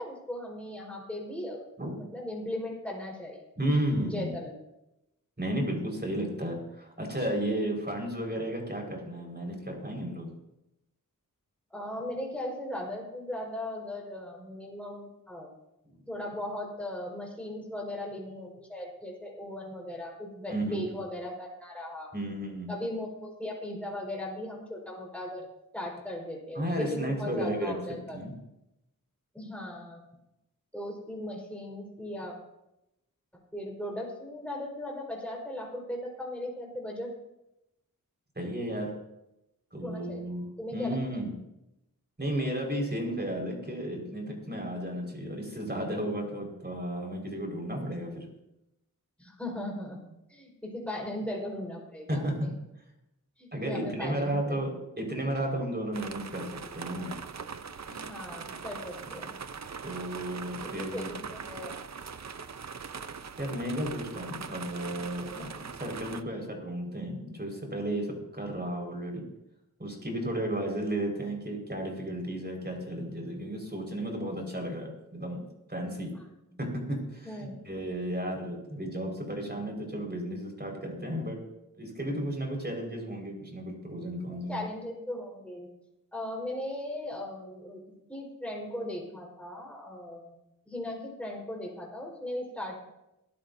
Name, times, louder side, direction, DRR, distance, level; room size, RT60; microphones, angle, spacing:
voice 1, 0.0-1.6 1.9-3.4 4.0-4.5 11.7-15.5 16.1-22.1 22.7-25.5 25.7-28.2 29.3-30.0 30.7-32.3 33.5-37.1 39.8-40.3 40.6-41.2 49.2-52.2 53.4-54.3 57.9-59.3 60.8-61.7 65.4-65.5 76.5-76.6 77.2-77.5 84.3-85.7 86.1-87.8 88.1-90.4 90.7-92.8, left 1 dB, 5° left, -2 dB, 4.9 m, -38 dB
voice 2, 3.6-4.3 5.4-10.3 15.9-16.0 20.5-20.9 22.1-22.7 26.5-27.8 28.1-28.3 38.3-38.9 39.7-41.3 42.2-48.3 52.1-52.5 53.5-54.7 55.0-57.1 59.8-61.1 63.4-69.3 69.8-76.2 76.6-81.4 81.8-84.6, right 1 dB, 30° right, 0 dB, 5.1 m, -33 dB
sound 1, 55.9-66.2, right 5 dB, 55° right, 0.7 m, -41 dB
22.5 x 13.5 x 2.8 m, 0.91 s
wide cardioid pair, 55°, 33 cm